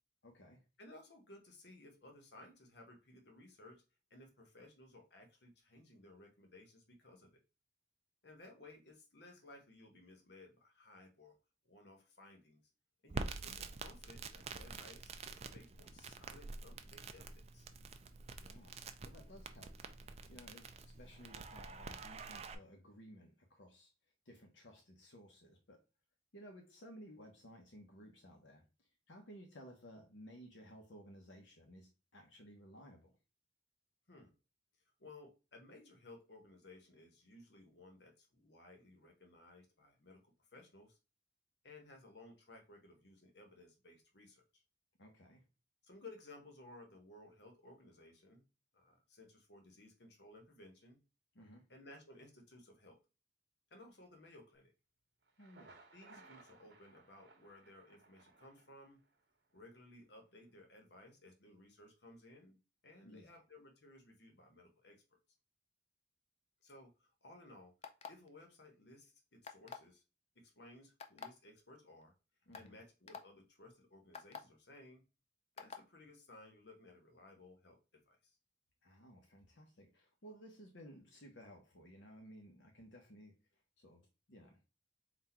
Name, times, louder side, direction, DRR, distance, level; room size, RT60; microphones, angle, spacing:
voice 1, 0.2-0.7 18.3-19.9 20.3-23.9 24.2-25.8 26.3-33.1 45.0-45.4 51.3-51.7 55.4-55.8 63.0-63.4 72.5-72.8 78.8-84.6, equal, 80° left, 2 dB, 1.0 m, -57 dB
voice 2, 0.8-3.8 4.1-7.4 8.2-11.4 11.6-12.6 13.0-17.7 20.6-20.7 34.1-34.3 35.0-41.0 41.6-44.6 45.8-48.4 48.7-51.0 51.7-53.0 53.7-54.7 55.9-59.0 59.5-65.0 66.6-67.7 68.1-70.0 70.3-72.1 72.6-75.0 75.6-78.4, left 2 dB, 65° left, 3 dB, 1.2 m, -59 dB
Crackle, 13.1-22.5, right 4 dB, 35° right, 0.4 m, -47 dB
Thunder, 55.2-59.2, right 3 dB, 65° right, 1.1 m, -62 dB
sound 1, 67.8-68.3 69.4-69.9 71.0-71.3 72.0-72.1 72.5-72.7 73.1-73.2 74.1-74.4 75.6-75.8, left 6 dB, 35° left, 0.5 m, -47 dB
4.0 x 2.5 x 4.4 m, 0.30 s
head